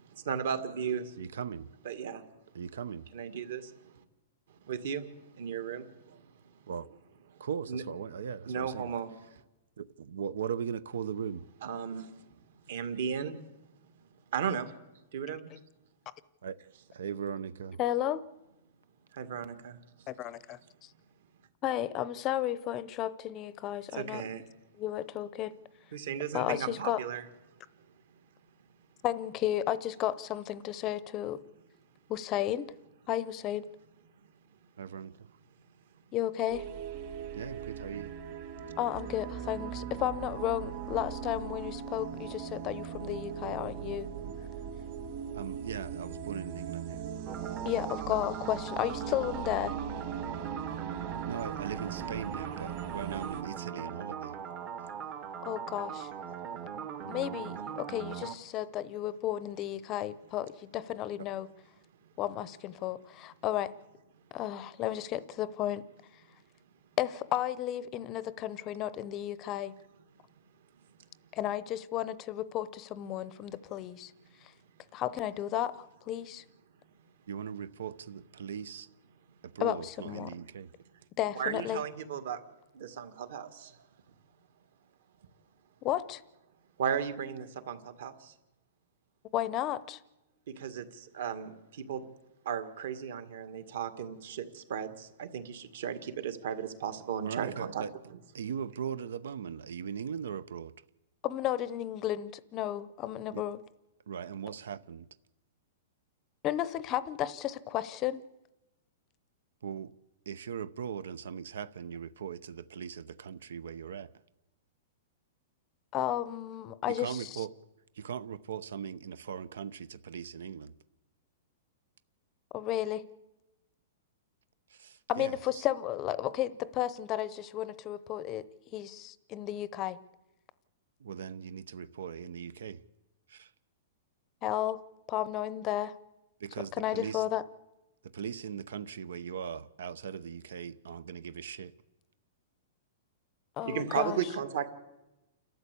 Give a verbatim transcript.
It's not about the views. Are you coming? But yeah. Are you coming? Can I do this with you in your room? Well, of course. That's no, what I want. Yeah. That's no what homo. What What are we gonna call the room? Um, Ambien. I don't know. Do whatever. Right. Hey, Veronica. Hello. Hi, Veronica. Hi, Veronica. Hi. I'm sorry for interrupting you guys. It's I know okay. you were talking. Hussein doesn't think I'm popular. Got... Thank you. I just got something to say to Hussein. Hi, Hussein. Hi, Veronica. You okay? Yeah, good. How are you? Oh, I'm good. Thanks. If I'm not wrong, last time when you spoke, you just said that you're from the U K, aren't you? Um, yeah, I was born in England. Yeah, yeah I've got a question. Are you still in there? No, I live in Spain now, but right now I'm in Italy and holiday. Oh gosh. Maybe, okay, you just said that you were born in the U K, but you definitely know what I'm asking for. Alright, uh, let me just get to the point. If I live in another country, not in the U K, and I just wanted to report to someone from the police, how can I do that, please? You want to report to the police abroad, about someone? In the U K? Definitely. Why are you telling people about this on Clubhouse? What? Why are you bringing this up on Clubhouse? Why not? Because it's, um, people are crazy on here and they talk and shit spreads. I think you should try to keep it as private as possible and right, try to contact the police. Are you abroad at the moment? Are you in England or abroad? I'm not in England, no, I'm in abroad. Right, and what's happened? No, nothing happened, that's just a question. Well, if you're abroad and something's happened, you report it to the police of the country where you're at. Um, I you just... Can't report, you can't report something in a foreign country to police in England. Oh, really? I mean, yeah. For some, like, okay, the person that I just wanted to report it, he's in the U K. Well, then you need to report it in the U K. Hell, I'm not in there. Because what can I do for that? The police in the country where you are, outside of the U K, aren't going to give a shit. Oh, you can probably gosh. contact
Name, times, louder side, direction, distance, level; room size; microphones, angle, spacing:
voice 1, 0.1-1.2 1.8-2.4 3.1-4.0 4.5-6.5 7.3-7.8 8.5-9.4 11.6-12.3 12.7-13.4 13.7-13.8 14.3-15.5 19.1-20.1 23.9-24.5 25.9-27.2 81.3-82.4 82.7-83.8 86.8-88.3 90.5-92.0 92.4-98.2 143.6-144.7, right 7 dB, 60° right, 2.0 m, -36 dB
voice 2, 1.2-1.7 2.5-3.1 6.7-6.9 7.4-8.9 9.8-11.4 16.4-16.6 16.9-17.8 34.8-35.3 37.3-38.1 45.3-47.1 51.3-54.4 77.3-78.9 79.4-80.7 97.2-97.9 98.3-100.7 103.3-103.4 104.1-105.1 109.6-109.9 110.3-114.1 116.9-117.5 118.0-120.7 124.7-125.6 131.0-132.8 133.3-133.5 136.4-137.2 138.1-141.7, right 7 dB, 90° right, 0.7 m, -39 dB
voice 3, 17.8-18.2 20.1-20.9 21.6-24.2 24.8-25.6 26.3-27.0 29.0-31.4 32.1-32.7 33.1-33.7 36.1-36.6 38.8-44.1 47.6-49.8 55.4-56.1 57.1-61.5 62.2-63.7 64.3-65.8 67.0-69.7 71.3-74.1 74.9-76.4 79.6-80.3 81.2-81.8 85.8-86.2 89.3-90.0 101.2-103.6 106.4-108.2 115.9-117.4 122.5-123.0 125.1-130.0 134.4-134.8 135.1-135.9 136.6-137.4 143.6-144.2, left 12 dB, 20° left, 0.6 m, -33 dB
sound 1, 36.5-53.4, right 8 dB, 35° right, 1.8 m, -40 dB
sound 2, 47.3-58.4, right 8 dB, 20° right, 0.8 m, -40 dB
29.0 x 13.0 x 8.4 m
hypercardioid pair, 175°, 0 cm